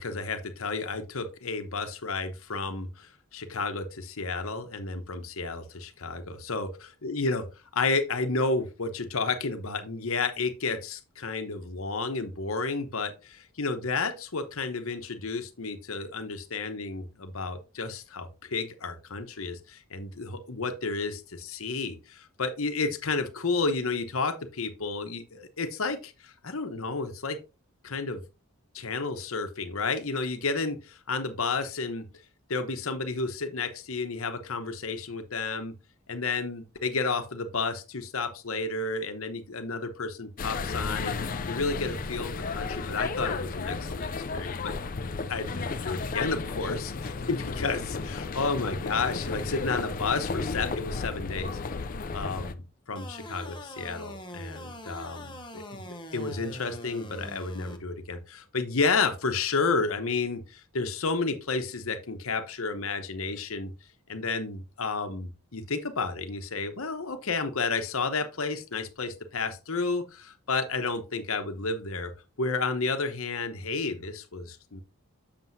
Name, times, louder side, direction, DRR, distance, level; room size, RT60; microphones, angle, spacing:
voice 1, 0.0-6.7 7.0-7.5 7.7-27.4 27.8-28.2 28.7-32.0 32.5-35.7 36.1-41.2 41.5-44.7 45.3-51.5 52.1-55.8 56.1-63.7 64.1-72.1 72.4-74.8, left 4 dB, 65° left, 8 dB, 1.0 m, -31 dB
sound 1, 40.4-52.5, left 4 dB, 40° left, 0.5 m, -33 dB
sound 2, 53.0-57.8, left 1 dB, 20° left, 0.9 m, -43 dB
7.6 x 6.9 x 2.7 m, 0.30 s
head